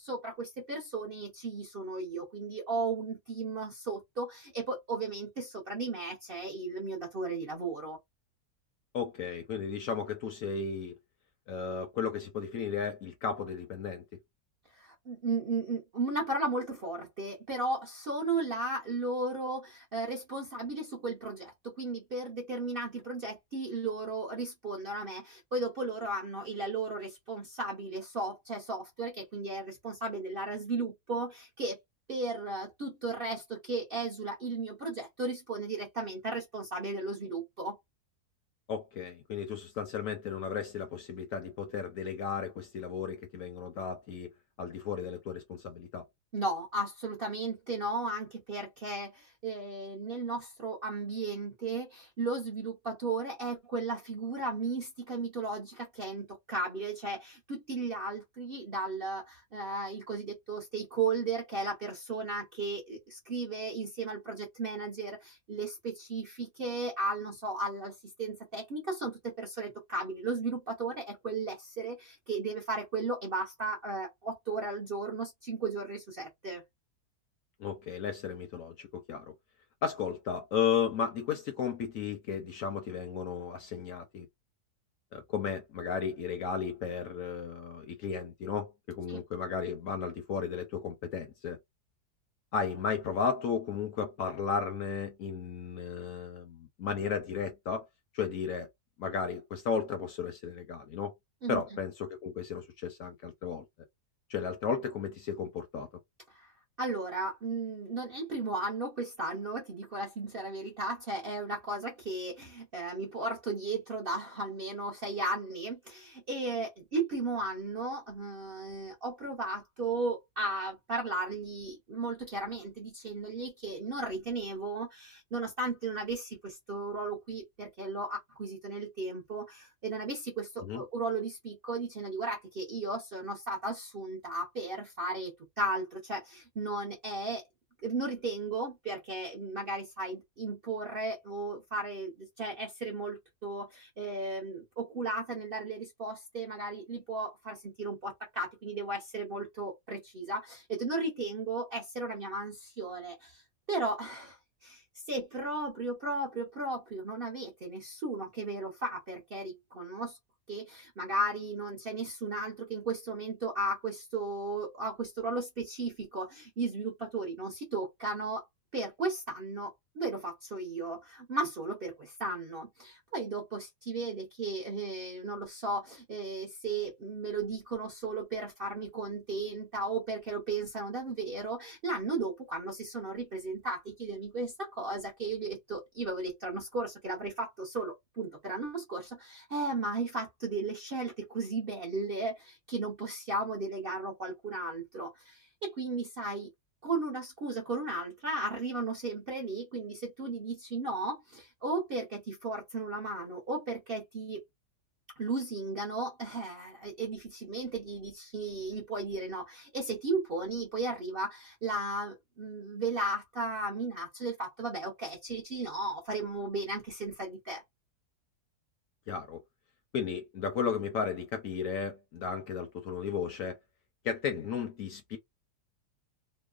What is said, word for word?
sopra queste persone ci sono io, quindi ho un team sotto e poi ovviamente sopra di me c'è il mio datore di lavoro. Okay, quindi diciamo che tu sei, ehm, quello che si può definire il capo dei dipendenti. Mh, mh, mh, una parola molto forte, però sono la loro, ehm, responsabile su quel progetto, quindi per determinati progetti loro rispondono a me. Poi dopo loro hanno il loro responsabile so cioè software, che quindi è il responsabile dell'area sviluppo, che per tutto il resto che esula il mio progetto risponde direttamente al responsabile dello sviluppo. Okay, quindi tu sostanzialmente non avresti la possibilità di poter delegare questi lavori che ti vengono dati al di fuori delle tue responsabilità. No, assolutamente no, anche perché, ehm, nel nostro ambiente lo sviluppatore è quella figura mistica e mitologica che è intoccabile, cioè tutti gli altri dal ehm, il cosiddetto stakeholder, che è la persona che, uhm, scrive insieme al project manager le specifiche, al non so, all'assistenza tecnica, son tutte persone toccabili. Lo sviluppatore è quell'essere che deve fare quello e basta, ehm, otto ore al giorno, s cinque giorni su sette. Okay, l'essere mitologico, chiaro. Ascolta, uhm, ma di questi compiti che diciamo ti vengono assegnati, ehm, come magari i regali per eh, i clienti, no, che Sì. comunque magari vanno al di fuori delle tue competenze, hai mai provato comunque a parlarne in eh, maniera diretta? Cioè dire: "Magari questa volta possono essere regali", no, però Mh-mh. penso che comunque siano successe anche altre volte. Cioè le altre volte come ti sei comportato? Allora, mhmm, non è il primo anno quest'anno, ti dico la sincera verità, cioè è una cosa che, ehm, mi porto dietro da almeno sei anni. E il primo anno, uhm, ho provato a parlargli molto chiaramente, dicendogli che non ritenevo, nonostante non avessi questo ruolo qui, perché l'ho acquisito nel tempo, e non avessi questo Mh-mh. u ruolo di spicco, dicendogli: "Guardate che io sono stata assunta per fare tutt'altro, cioè non è non ritengo, perché magari sai imporre o fare cioè essere molto, ehm, oculata nel dare le risposte, magari li può far sentire un po' attaccati, quindi devo essere molto precisa. Ho detto: "Non ritengo essere una mia mansione, però se proprio, proprio, proprio non avete nessuno che ve lo fa, perché riconosco che magari non c'è nessun altro che in questo momento ha questo ha questo ruolo specifico, gli sviluppatori non si toccano, per quest'anno ve lo faccio io, ma solo per quest'anno. Poi dopo si vede che, ehm, non lo so, ehm, se me lo dicono solo per farmi contenta o perché lo pensano davvero, l'anno dopo quando si sono ripresentati a chiedermi questa cosa, che io gli ho detto io avevo detto l'anno scorso che l'avrei fatto solo appunto per l'anno scorso: "Eh, ma hai fatto delle scelte così belle che non possiamo delegarlo a qualcun altro". E quindi sai, con una scusa o con un'altra arrivano sempre lì, quindi se tu gli dici no, o perché ti forzano la mano o perché ti lusingano, eh, e difficilmente gli dici gli puoi dire no. E se ti imponi poi arriva la, mhmm, velata minaccia del fatto: "Vabbè, okay, ci dici di no, faremo bene anche senza di te". Chiaro. Quindi, da quello che mi pare di capire, da anche dal tuo tono di voce, che a te non ti ispira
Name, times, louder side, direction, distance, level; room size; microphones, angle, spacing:
voice 1, 0.0-8.0 14.7-31.8 32.1-37.8 46.3-76.6 89.1-89.2 101.4-101.6 106.3-106.5 106.8-137.5 137.8-153.4 153.7-160.2 160.5-168.4 168.7-196.5 196.8-204.4 205.2-217.6, right 3 dB, 55° right, 0.6 m, -35 dB
voice 2, 8.9-11.0 11.5-14.0 38.7-44.3 44.6-46.1 77.6-79.3 79.8-84.3 85.1-91.6 92.5-97.9 98.1-98.7 99.0-101.1 101.5-103.6 104.3-105.9 130.6-130.8 219.1-219.4 219.9-223.6 224.0-225.2, left 6 dB, 70° left, 0.8 m, -34 dB
2.9 x 2.0 x 2.3 m
omnidirectional pair, 1.8 m